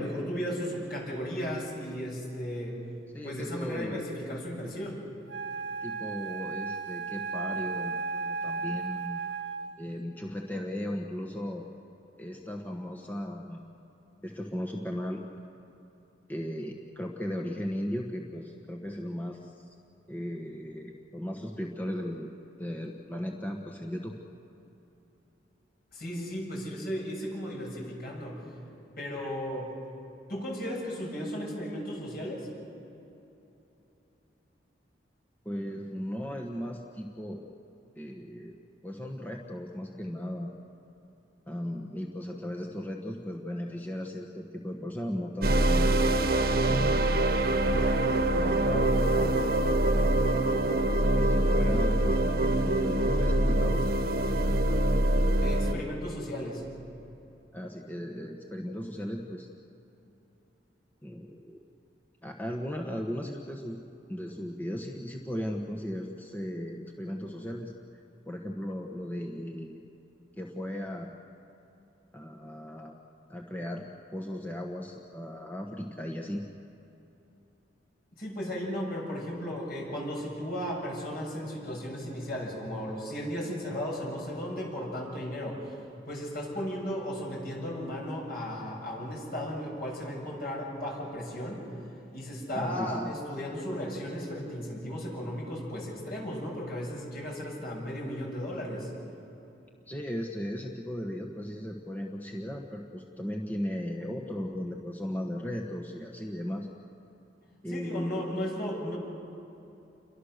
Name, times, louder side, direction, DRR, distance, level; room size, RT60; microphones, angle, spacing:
voice 1, 0.0-2.8 3.2-5.1 25.9-28.4 29.0-29.7 30.3-32.5 55.4-56.6 78.2-85.7 86.1-91.6 92.1-98.9 107.7-109.0, equal, 55° left, -2 dB, 7.5 m, -35 dB
voice 2, 3.1-4.0 5.8-9.2 9.8-11.6 12.2-13.6 14.2-15.2 16.3-19.7 20.1-22.3 22.6-24.1 29.1-29.3 35.4-37.4 37.9-38.5 38.8-40.5 41.5-46.0 46.7-47.2 48.0-49.4 51.1-53.8 57.5-59.5 61.0-61.6 62.2-63.8 64.1-67.7 68.2-69.8 70.4-71.1 72.1-72.9 73.3-73.9 74.1-76.4 92.5-93.1 99.9-106.7 107.6-108.4, equal, 10° left, 0 dB, 1.3 m, -36 dB
Wind instrument woodwind instrument, 5.3-9.9, right 4 dB, 85° right, 1.1 m, -35 dB
sound 1, 45.4-55.7, right 1 dB, 55° right, 1.5 m, -24 dB
29.5 x 23.0 x 6.6 m, 2.9 s
head